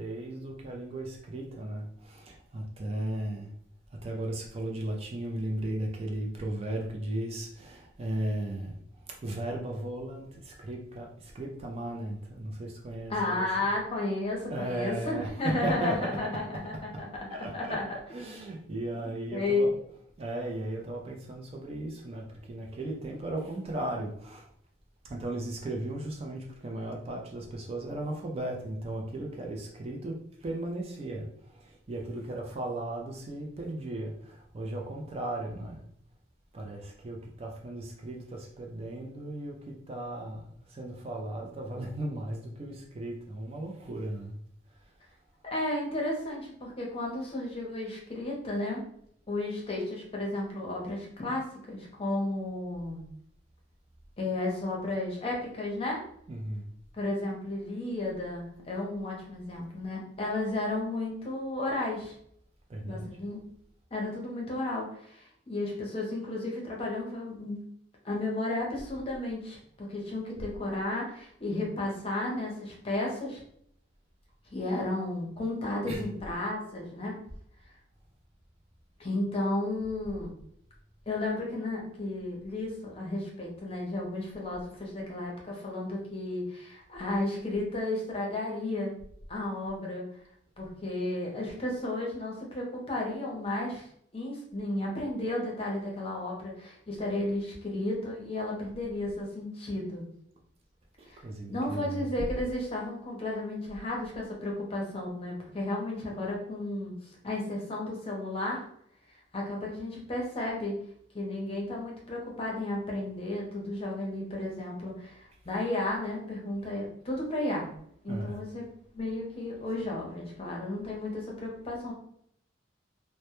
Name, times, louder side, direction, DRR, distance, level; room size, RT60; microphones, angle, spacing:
voice 1, 0.0-3.5 4.0-13.5 14.5-17.0 17.3-17.8 18.1-24.5 25.0-35.8 36.5-44.4 56.3-56.7 62.7-63.2 75.9-76.1 101.0-102.3 118.1-118.4 119.7-119.8, right 1 dB, 35° right, 0 dB, 0.4 m, -36 dB
voice 2, 13.1-17.8 19.3-19.6 45.4-48.8 49.3-53.0 54.2-56.0 57.0-62.1 62.8-63.4 63.9-67.6 68.0-73.4 74.5-77.2 79.0-80.3 81.1-88.9 89.3-90.0 90.6-93.8 94.1-100.0 101.1-101.2 101.5-106.9 107.2-108.6 109.3-110.8 111.1-117.7 118.0-118.7 118.9-121.9, left 2 dB, 30° left, -2 dB, 0.6 m, -33 dB
2.1 x 2.0 x 2.9 m, 0.67 s
head